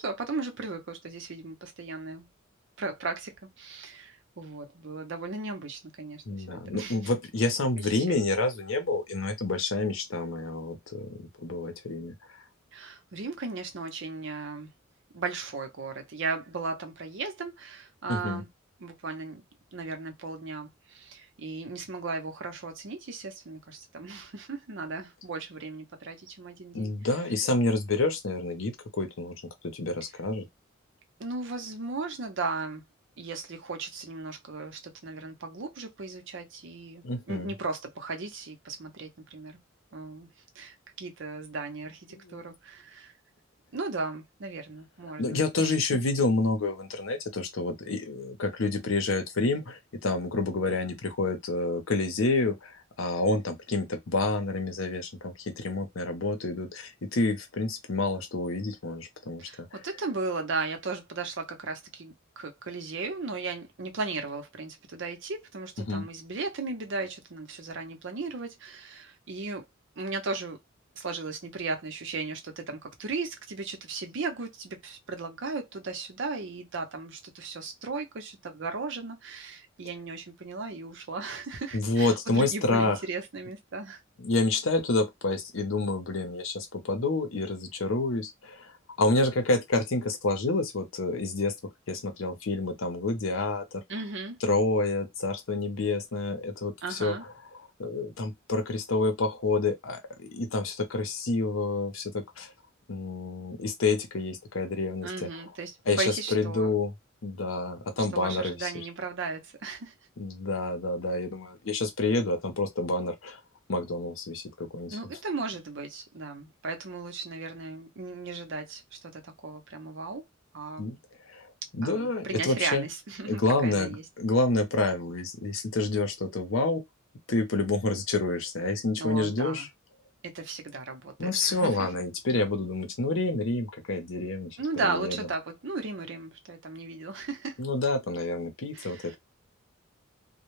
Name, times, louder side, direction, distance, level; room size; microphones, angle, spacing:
voice 1, 0.0-2.3 2.8-6.2 6.5-7.0 7.8-8.2 12.7-14.7 15.1-18.5 18.8-19.4 19.7-26.9 31.2-32.8 33.2-39.6 39.9-40.3 40.5-43.1 43.7-45.7 59.4-69.6 70.0-70.6 70.9-84.0 93.9-94.4 96.8-97.2 105.0-106.7 108.1-109.9 114.9-120.2 120.5-120.9 121.8-124.0 129.0-129.7 130.3-131.9 134.6-137.6 138.7-139.2, right 3 dB, 65° right, 0.7 m, -36 dB
voice 2, 6.3-12.2 18.1-18.4 26.7-29.3 29.7-30.5 37.0-37.5 42.1-42.4 45.2-59.8 65.8-66.1 81.7-83.0 84.2-88.7 89.0-91.5 91.9-93.8 94.4-97.2 97.8-102.5 102.9-105.3 105.9-106.9 107.2-108.7 110.2-113.4 113.7-115.0 120.8-121.0 121.3-122.8 123.3-126.8 127.3-129.7 131.2-134.6 134.8-135.2 137.6-139.2, left 2 dB, 85° left, 0.7 m, -28 dB
2.1 x 2.1 x 3.0 m
head